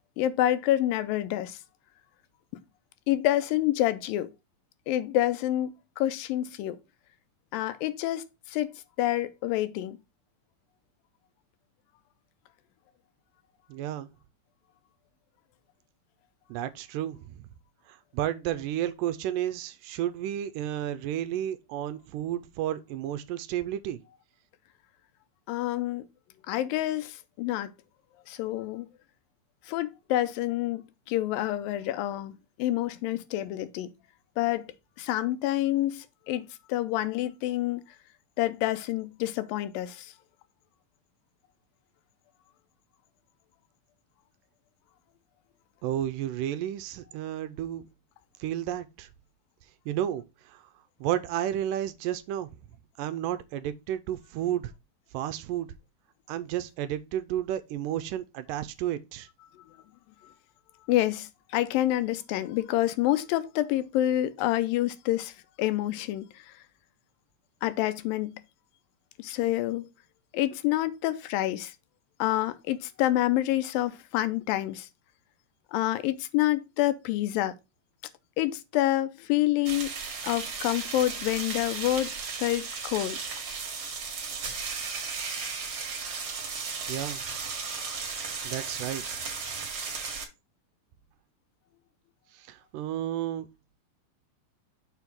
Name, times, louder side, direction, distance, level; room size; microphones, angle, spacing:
voice 1, 0.2-1.6 3.1-4.3 4.9-6.8 7.5-8.7 9.0-10.0 25.5-26.1 26.5-27.7 28.3-28.9 29.7-33.9 34.4-37.8 38.4-40.1 59.5-59.6 60.9-66.5 67.6-68.4 69.2-69.9 70.3-71.8 72.2-74.9 75.7-77.5 78.4-79.9 80.2-83.2, left 14 dB, 85° left, 2.4 m, -28 dB
voice 2, 13.7-14.1 16.5-17.5 17.9-24.0 45.8-47.8 48.4-49.1 49.9-50.6 51.0-52.5 53.0-54.7 55.1-55.7 56.3-59.3 86.9-87.2 88.4-89.0 92.3-93.5, right 11 dB, 80° right, 2.1 m, -32 dB
sound 1, 79.6-90.2, right 5 dB, 45° right, 2.1 m, -35 dB
6.7 x 3.6 x 6.1 m
omnidirectional pair, 4.0 m